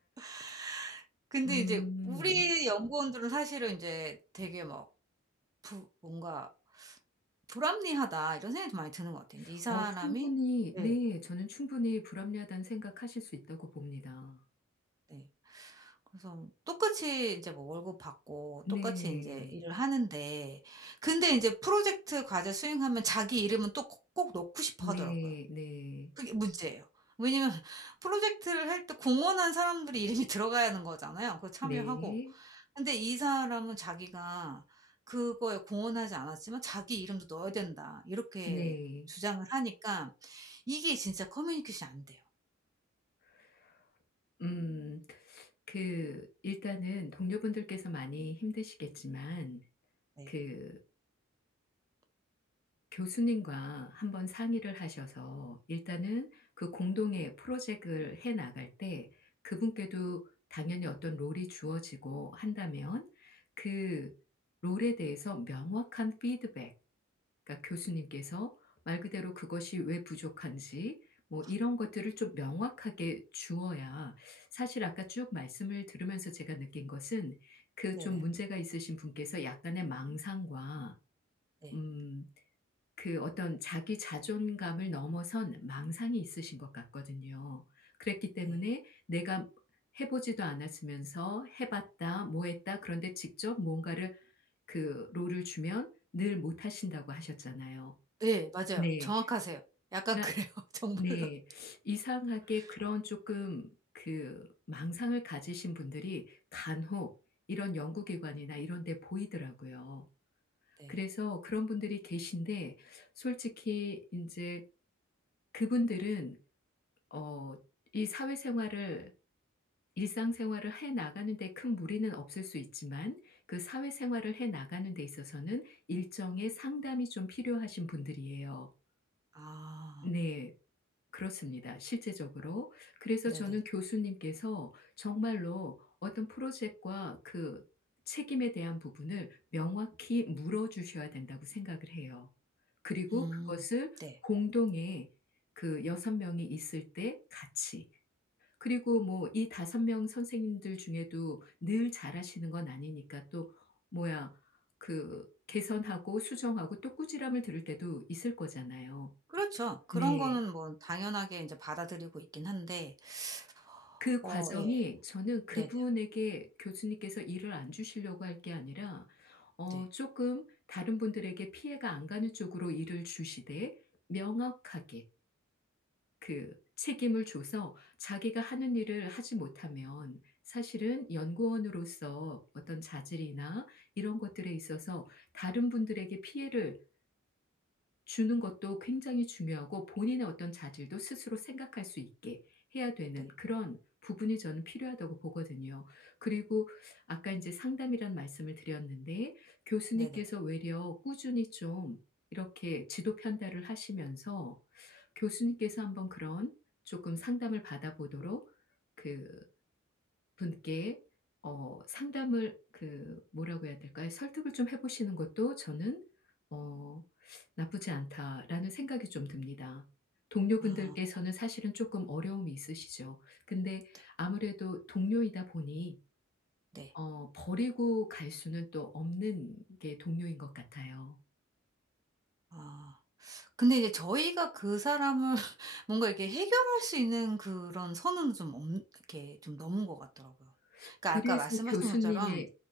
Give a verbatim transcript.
근데 이제 음. 우리 연구원들은 사실은 인제 되게 막 부 뭔가 '불합리하다.' 이런 생각이 좀 많이 드는 것 같아요. 인제 이 어 사람이 충분히 네. 네 저는 충분히 불합리하다는 생각하실 수 있다고 봅니다. 네. 그래서 똑같이 인제 뭐 월급 받고 똑같이 인제 네. 일을 하는데 근데 인제 프로젝트 과제 수행하면 자기 이름은 또 꼭 꼭 넣고 싶어 하더라고요. 네 네. 그게 문제예요. 왜냐면 프로젝트를 할 때 공헌한 사람들이 이름이 들어가야 하는 거잖아요, 그 참여하고. 네. 근데 이 사람은 자기가 그거에 공헌하지 않았지만 "자기 이름도 넣어야 된다." 이렇게 네. 주장을 하니까 이게 진짜 커뮤니케이션이 안 돼요. 음. 그 일단은 동료분들께서 많이 힘드시겠지만 네. 그 교수님과 한번 상의를 하셔서 일단은 그 공동의 프로젝트를 해 나갈 때 그분께도 당연히 어떤 롤이 주어지고 한다면 그 롤에 대해서 명확한 피드백 그러니까 교수님께서 말 그대로 그것이 왜 부족한지 뭐 이런 것들을 좀 명확하게 주어야 사실 아까 쭉 말씀을 들으면서 제가 느낀 것은 그 좀 네네. 문제가 있으신 분께서 약간의 망상과 네. 음 그 어떤 자기 자존감을 넘어선 망상이 있으신 것 같거든요. 그랬기 네. 때문에 내가 해 보지도 않았으면서 해 봤다 뭐 했다 그런데 직접 뭔가를 그 롤을 주면 늘 못 하신다고 하셨잖아요. 예 맞아요. 네. 정확하세요. 약간 그러니까 그래요 정말로. 네. 이상하게 그런 쪼끔 그 망상을 가지신 분들이 간혹 이런 연구기관이나 이런 데 보이더라고요. 네. 그래서 그런 분들이 계신데 솔직히 인제 그분들은 어 이 사회생활을 일상생활을 해 나가는 데 큰 무리는 없을 수 있지만 그 사회생활을 해 나가는 데 있어서는 일정의 상담이 좀 필요하신 분들이에요. 아. 네. 그렇습니다 실제적으로. 그래서 저는 네네. 교수님께서 정말로 어떤 프로젝트과 그 책임에 대한 부분을 명확히 물어 주셔야 된다고 생각을 해요. 그리고 음 그것을 네. 공동의 그 여섯 명이 있을 때 같이. 그리고 뭐 이 다섯 명 선생님들 중에도 늘 잘하시는 건 아니니까 또 뭐야 그 개선하고 수정하고 또 꾸지람을 들을 때도 있을 거잖아요. 그렇죠. 그런 네. 거는 뭐 당연하게 인제 받아들이고 있긴 한데 그 어 예. 과정이 저는 네네. 그분에게 교수님께서 일을 안 주시려고 할 게 아니라 어 네. 쪼끔 다른 분들에게 피해가 안 가는 쪽으로 일을 주시되 명확하게 그 책임을 줘서 자기가 하는 일을 하지 못하면 사실은 연구원으로서 어떤 자질이나 이런 것들에 있어서 다른 분들에게 피해를 주는 것도 굉장히 중요하고 본인의 어떤 자질도 스스로 생각할 수 있게 해야 되는 네. 그런 부분이 저는 필요하다고 보거든요. 그리고 아까 인제 상담이란 말씀을 드렸는데 네네. 교수님께서 외려 꾸준히 좀 이렇게 지도 편달을 하시면서 교수님께서 한번 그런 쪼끔 상담을 받아 보도록 그 분께 어 상담을 그 뭐라고 해야 될까요? 설득을 좀 해 보시는 것도 저는 어 '나쁘지 않다.'라는 생각이 좀 듭니다. 아. 동료분들께서는 사실은 쪼끔 어려움이 있으시죠. 근데 네. 아무래도 동료이다 보니 네. 어 버리고 갈 수는 또 없는 게 동료인 것 같아요. 아. 근데 이제 저희가 그 사람을 뭔가 이렇게 해결할 수 있는 그런 선은 좀 없 이렇게 좀 넘은 것 같더라고요. 그러니까 아까 그래서 말씀하신 것처럼 교수님의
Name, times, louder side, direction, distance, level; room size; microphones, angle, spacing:
voice 1, 0.2-1.0 1.3-4.8 5.6-6.5 6.7-7.0 7.5-10.3 10.7-10.9 15.1-23.8 24.2-25.1 26.2-26.9 27.2-34.6 35.1-38.7 39.1-42.2 50.2-50.3 77.9-78.1 81.6-81.7 98.2-99.6 99.9-100.4 100.8-101.3 110.8-110.9 129.3-130.1 133.3-133.4 143.1-143.6 144.0-144.1 159.3-164.8 165.5-165.7 169.7-169.8 200.0-200.1 226.7-226.9 232.5-238.8 239.1-240.3 240.8-242.4, right 2 dB, 20° right, 0.4 m, -35 dB
voice 2, 1.4-2.5 9.4-14.4 18.7-19.6 24.8-26.1 31.6-32.3 38.5-39.1 44.4-49.6 50.3-50.8 52.9-59.1 59.4-60.2 60.5-64.1 64.6-66.7 67.5-68.5 68.9-71.0 71.3-80.9 81.7-82.3 83.0-89.4 89.9-94.2 94.7-97.9 98.8-99.1 100.1-100.3 101.0-103.7 103.9-107.1 107.5-110.1 110.9-114.6 115.5-116.4 117.1-117.6 117.9-119.1 120.0-128.7 130.0-130.5 131.1-137.6 138.1-142.3 142.8-143.9 144.2-145.1 145.6-147.9 148.6-153.5 153.9-154.3 154.8-159.1 159.9-160.4 164.0-173.7 174.1-175.0 176.2-180.2 180.5-182.4 182.7-186.8 188.1-192.4 192.7-202.0 202.3-206.5 206.9-208.4 209.0-209.4 210.4-211.0 211.4-216.0 216.5-219.8 220.3-226.0 226.9-231.2 240.7-242.5, left 2 dB, 50° left, 0.7 m, -37 dB
4.2 x 3.0 x 2.4 m
head